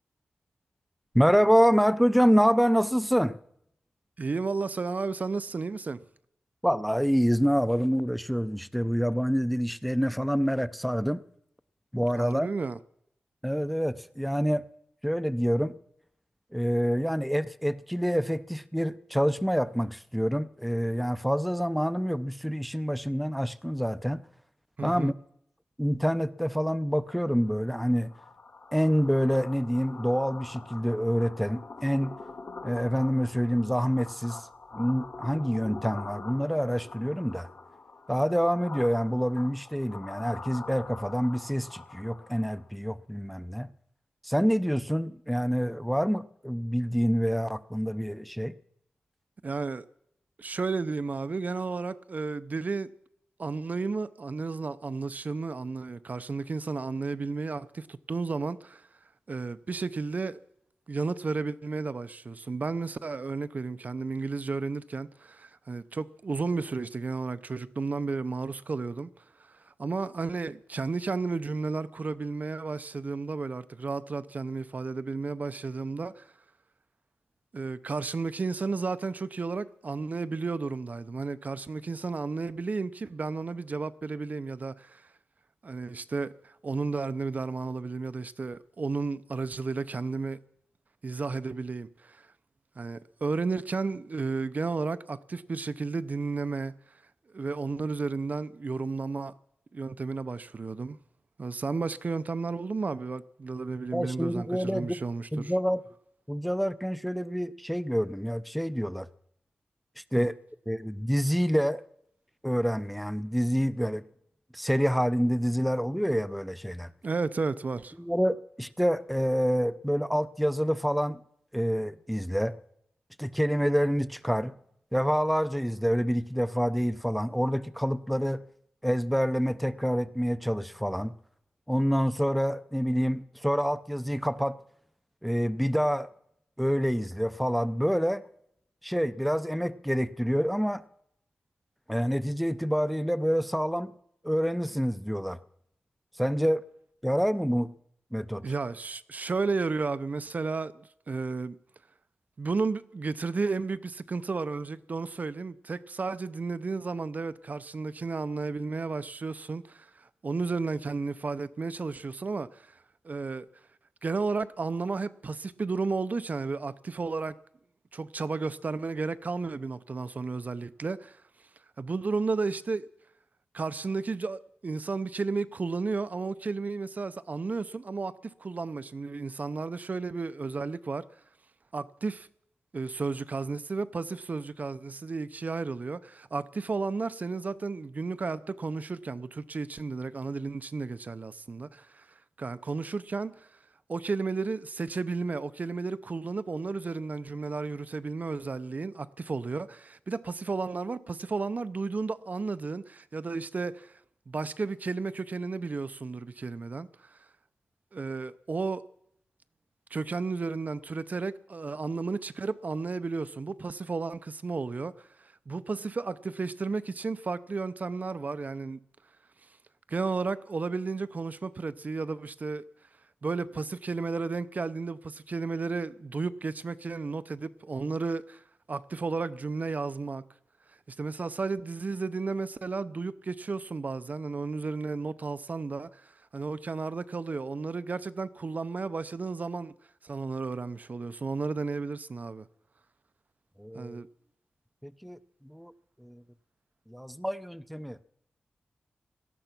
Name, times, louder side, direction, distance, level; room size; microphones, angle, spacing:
voice 1, 1.1-3.4 6.6-11.2 11.9-12.5 13.4-14.7 15.0-15.8 16.5-24.2 24.8-25.1 25.8-28.1 28.7-32.1 32.6-34.4 34.7-37.5 38.1-43.7 44.2-48.5 103.9-105.0 105.3-105.8 106.3-109.1 110.1-110.3 110.7-111.8 112.4-114.0 114.5-116.9 118.0-121.2 121.5-122.6 123.2-124.6 124.9-128.4 128.8-131.1 131.7-134.6 135.2-136.1 136.6-138.2 138.8-140.8 141.9-143.9 144.2-145.4 146.2-146.6 147.0-147.7 148.1-148.4 243.6-244.0 244.8-245.2 245.4-245.7 246.0-246.2 246.9-248.0, equal, ahead, 0.6 m, -27 dB
voice 2, 4.2-6.0 12.1-12.8 24.8-25.1 49.4-49.8 50.4-52.9 53.4-58.9 59.3-60.4 60.9-69.1 69.4-76.3 77.5-85.1 85.6-90.4 91.0-92.3 92.8-96.8 97.3-99.3 99.7-101.0 101.4-105.5 110.2-110.3 117.0-117.9 148.4-151.6 152.4-163.5 164.0-167.4 167.9-171.2 171.8-172.9 173.5-181.1 181.7-182.3 182.7-193.6 193.9-204.0 204.3-207.2 207.9-208.8 209.9-218.8 219.9-222.7 223.2-228.4 228.7-230.3 230.9-239.7 240.0-242.5 243.7-244.1, right 4 dB, 50° right, 0.6 m, -33 dB
near monster, 27.4-42.7, left 3 dB, 60° left, 2.0 m, -45 dB
18.0 x 13.0 x 6.0 m
wide cardioid pair, 90°, 4 cm